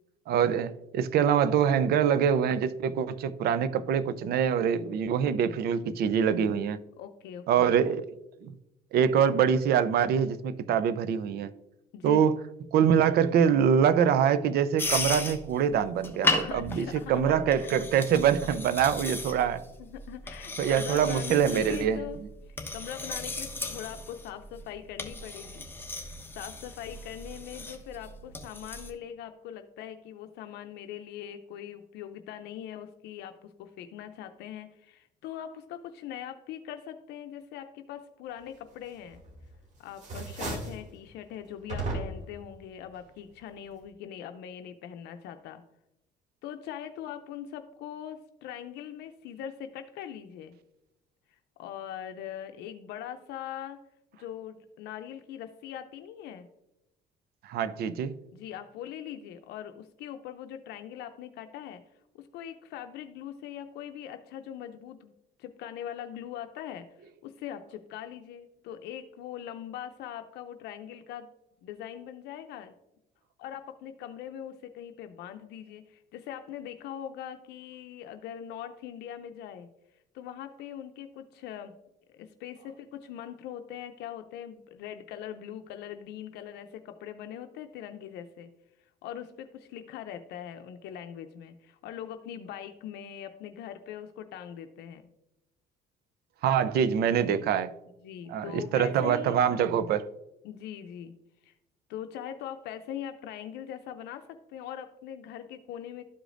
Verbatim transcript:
और इसके अलावा दो हैंगर लगे हुए हैं जिसपे कुछ पुराने कपड़े कुछ नए और यूं ही बेफिजूल की चीजें लगी हुई हैं। Okay okay. और एक और बड़ी सी अलमारी है जिसमें किताबें भरी हुई हैं। तो जी। कुल मिलाकर के लग रहा है कि जैसे कमरा में कूड़ेदान बन गया हो। अब इसे कमरा कै, कै, कैसे बन, बनाऊं, ये थोड़ा यह थोड़ा हाँ मुश्किल है मेरे ये लिए। तो कमरा बनाने के लिए थोड़ा आपको साफ सफाई करनी पड़ेगी। साफ सफाई करने में जो फिर आपको सामान मिलेगा, आपको लगता है कि वो सामान मेरे लिए कोई उपयोगिता नहीं है उसकी, आप उसको फेंकना चाहते हैं, तो आप उसका कुछ नया भी कर सकते हैं। जैसे आपके पास पुराने कपड़े हैं, आप शर्ट है टी शर्ट है जो भी आप पहनते होंगे, अब आपकी इच्छा नहीं होगी कि नहीं अब मैं ये नहीं पहनना चाहता, तो चाहे तो आप उन सबको ट्रायंगल में सीजर से कट कर लीजिए। और एक बड़ा सा जो नारियल की रस्सी आती नहीं है, हाँ जी जी। जी आप वो ले लीजिए और उसके ऊपर वो जो ट्रायंगल आपने काटा है उसको एक फैब्रिक ग्लू से या कोई भी अच्छा जो मजबूत चिपकाने वाला ग्लू आता है उससे आप चिपका लीजिए, तो एक वो लंबा सा आपका वो ट्रायंगल का डिजाइन बन जाएगा। और आप अपने कमरे में उसे कहीं पे बांध दीजिए। जैसे आपने देखा होगा कि अगर नॉर्थ इंडिया में जाए तो वहाँ पे उनके कुछ स्पेसिफिक कुछ मंत्र होते हैं, क्या होते हैं, red colour blue colour green colour ऐसे कपड़े बने होते हैं तिरंगे जैसे, और उस पे कुछ लिखा रहता है उनके लैंग्वेज में, और लोग अपनी बाइक में अपने घर पे उसको टांग देते हैं। हाँ जी जी, मैंने देखा है। जी अ, तो इस तरह वैसे तब ही, तमाम जगहों पर। जी जी, तो चाहे तो आप वैसे ही आप ट्रायंगल जैसा बना सकते हैं और अपने घर के कोने में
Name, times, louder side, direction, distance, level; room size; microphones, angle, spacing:
voice 1, 0.3-6.8 7.5-8.0 8.4-8.5 8.9-11.5 12.0-12.4 12.7-19.6 20.6-22.0 57.4-58.1 96.4-97.7 98.3-100.1, right 8 dB, 70° right, 0.5 m, -24 dB
voice 2, 7.0-7.8 11.9-12.3 16.4-17.8 19.8-22.2 22.4-25.6 26.3-39.2 39.8-45.6 46.4-50.6 51.6-53.8 54.2-56.5 58.3-61.8 62.1-65.1 65.4-66.9 67.2-71.3 71.6-72.7 73.4-79.7 80.1-81.7 82.1-88.5 89.0-95.1 97.3-97.5 98.0-99.4 100.4-101.1 101.4-101.5 101.9-106.0, left 10 dB, 80° left, 0.5 m, -41 dB
sound 1, 14.8-28.9, left 2 dB, 15° left, 1.0 m, -36 dB
sound 2, 39.1-39.6 39.9-40.8 41.7-42.4, right 2 dB, 45° right, 2.4 m, -35 dB
12.5 x 5.0 x 2.5 m
cardioid pair, 110°, 17 cm